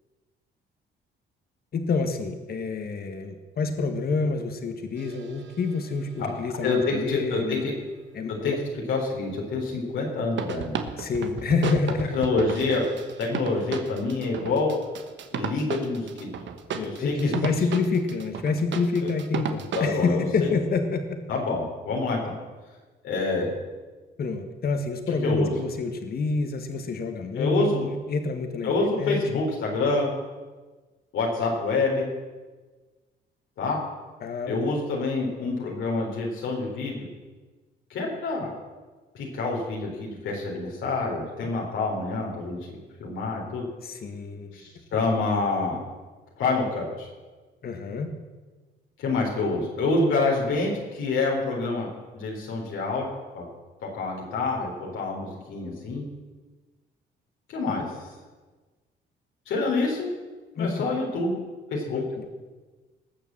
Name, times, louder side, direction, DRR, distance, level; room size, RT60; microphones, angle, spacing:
voice 1, 1.7-7.6 8.1-8.6 11.0-12.2 16.7-21.2 24.2-28.7 29.0-29.4 34.2-34.6 43.8-44.6 47.6-48.1 60.6-60.9 61.9-62.2, left 4 dB, 50° left, 6 dB, 1.7 m, -28 dB
sound 1, 5.0-6.0 10.4-20.0, right 6 dB, 65° right, 1.3 m, -34 dB
voice 2, 6.6-7.7 8.3-8.5 8.9-10.8 12.1-12.8 13.2-14.7 15.3-16.3 16.8-17.6 19.0-19.1 19.7-20.5 21.3-22.3 23.0-23.5 25.2-25.5 27.4-27.8 28.6-30.1 31.1-32.1 33.6-33.8 34.4-37.1 37.9-38.5 39.1-43.7 44.5-45.8 46.4-47.1 49.0-51.9 52.1-53.4 53.9-56.0 57.5-57.9 59.5-60.1 60.6-61.3 61.7-62.0, left 3 dB, 80° left, -2 dB, 3.8 m, -27 dB
19.0 x 6.9 x 7.6 m, 1.3 s
cardioid pair, 90°, 20 cm